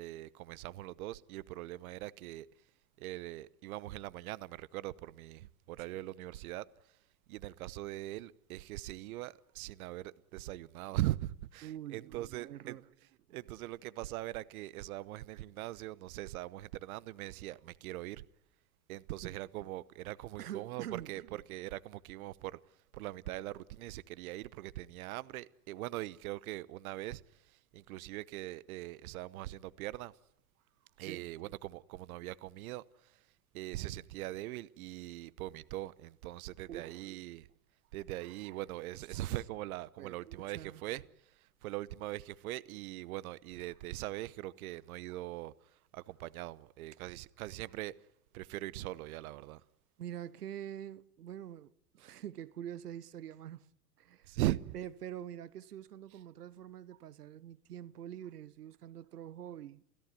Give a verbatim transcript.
eh, comenzamos los dos y el problema era que eh, íbamos en la mañana, me recuerdo, por mi horario de la universidad, y en el caso de él es que se iba sin haber desayunado. Uy, entonces, en, entonces lo que pasaba era que estábamos en el gimnasio, no sé, estábamos entrenando y me decía, me quiero ir. Entonces era como, era como incómodo porque, porque era como que íbamos por, por la mitad de la rutina y se quería ir porque tenía hambre. Y bueno, y creo que una vez, inclusive que eh, estábamos haciendo pierna, eh, bueno, como, como no había comido, eh, se sentía débil y vomitó. Entonces desde ahí, desde ahí, bueno, es, eso fue como la, como la última vez que fue, fue la última vez que fue y bueno, y desde esa vez creo que no he ido acompañado, eh, casi, casi siempre prefiero ir solo ya, la verdad. Mira que, bueno, qué curiosa historia, mano. Sí. Eh, pero mira que estoy buscando como otras formas de pasar mi tiempo libre, estoy buscando otro hobby.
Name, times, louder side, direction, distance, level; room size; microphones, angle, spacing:
voice 1, 0.0-2.5 3.0-7.0 7.3-12.8 13.3-18.2 18.9-22.6 22.9-30.1 31.0-33.2 33.5-37.5 37.9-47.9 48.3-49.6 52.0-52.1 54.3-54.7, right 16 dB, 65° right, 1.0 m, -41 dB
voice 2, 11.6-12.8 19.2-19.3 20.4-21.1 31.0-31.2 36.7-37.0 39.1-39.3 40.0-40.8 50.0-53.7 54.0-54.3 54.7-59.8, right 11 dB, 85° right, 1.0 m, -45 dB
28.5 x 17.0 x 9.6 m
hypercardioid pair, 100°, 46 cm